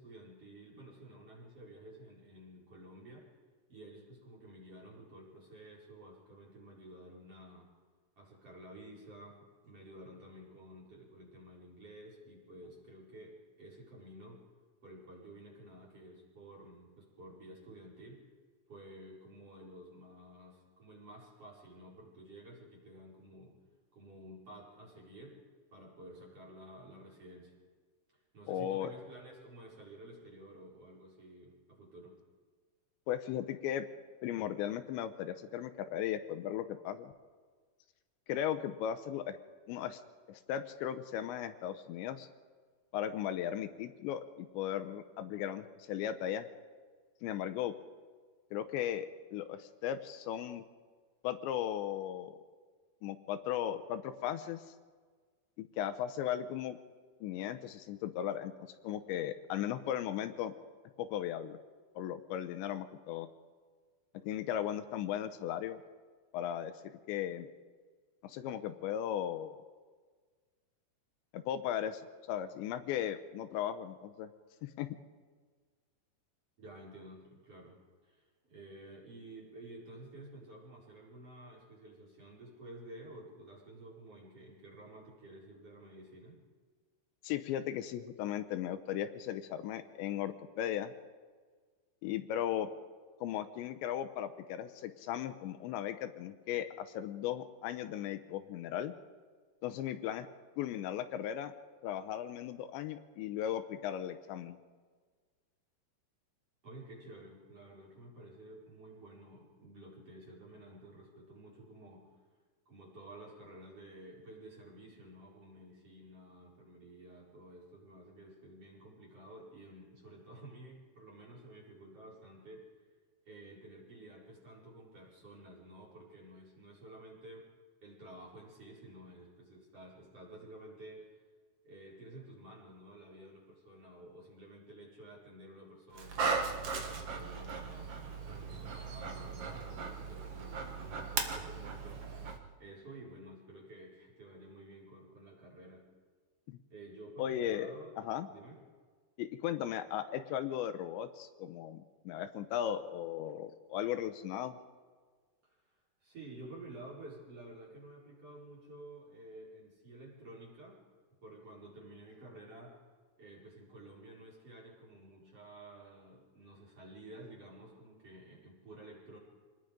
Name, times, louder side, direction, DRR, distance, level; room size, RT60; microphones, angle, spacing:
voice 1, 0.0-3.3 3.7-7.7 8.2-14.5 14.8-18.3 18.7-23.5 23.9-25.4 25.7-27.5 28.3-32.2 76.6-86.4 106.6-112.1 112.7-122.7 123.3-127.4 127.8-131.2 131.6-137.9 138.2-142.1 142.6-145.8 146.7-148.0 148.3-148.6 156.0-160.8 161.2-162.8 163.2-169.2, right 1 dB, 35° right, -5 dB, 5.4 m, -52 dB
voice 2, 28.5-28.9 33.1-33.8 34.2-37.1 38.3-39.4 39.7-40.0 40.3-42.3 42.9-46.5 47.2-47.7 48.5-50.6 51.2-52.4 53.0-54.6 55.6-56.8 57.2-60.5 61.0-61.6 62.0-63.3 64.2-65.8 66.3-66.7 67.1-67.5 68.2-69.6 71.3-72.0 72.3-74.3 74.6-74.9 87.2-90.9 92.0-92.7 93.2-98.9 99.6-100.3 100.6-101.5 101.8-104.6 146.5-146.6 147.2-148.3 149.2-154.6, left 10 dB, 85° left, 9 dB, 3.1 m, -37 dB
Dog, 135.9-142.4, right 5 dB, 65° right, 1.5 m, -38 dB
26.5 x 19.5 x 5.2 m, 1.5 s
omnidirectional pair, 5.2 m